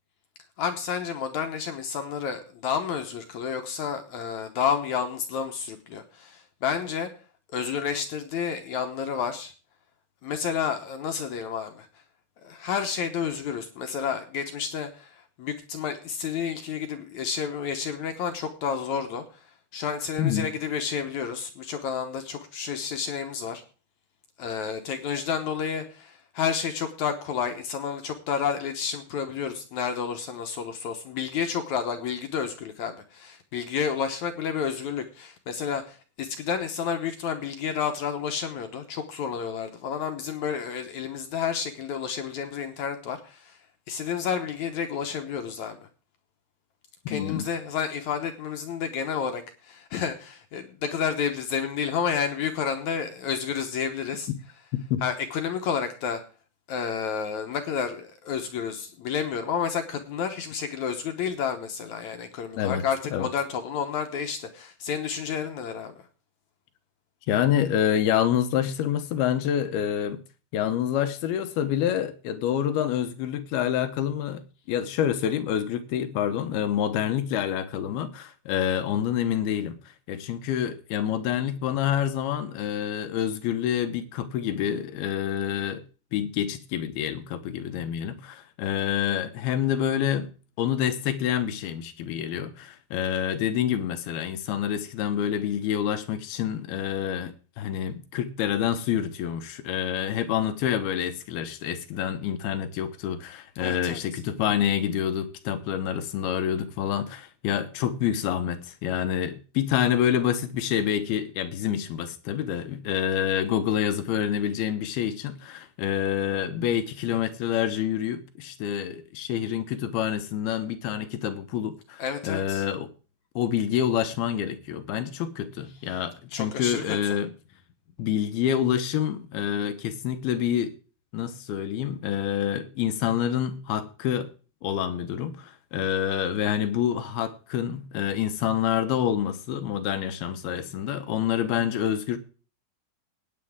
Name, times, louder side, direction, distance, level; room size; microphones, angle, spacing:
voice 1, 0.6-7.1 7.5-9.5 10.2-11.9 12.4-19.2 19.7-23.6 24.4-43.6 43.9-45.8 47.1-54.3 55.0-56.2 56.7-65.9 103.6-104.0 122.0-122.6 126.3-127.2, left 7 dB, 65° left, 2.0 m, -30 dB
voice 2, 20.2-20.5 47.1-47.5 54.7-55.0 62.6-62.8 63.1-63.3 67.3-70.2 70.5-79.8 80.1-85.8 86.1-90.3 90.6-122.9 123.4-127.3 128.0-130.7 131.1-134.3 134.6-142.2, left 10 dB, 85° left, 3.0 m, -27 dB
18.5 x 9.0 x 3.6 m
omnidirectional pair, 4.3 m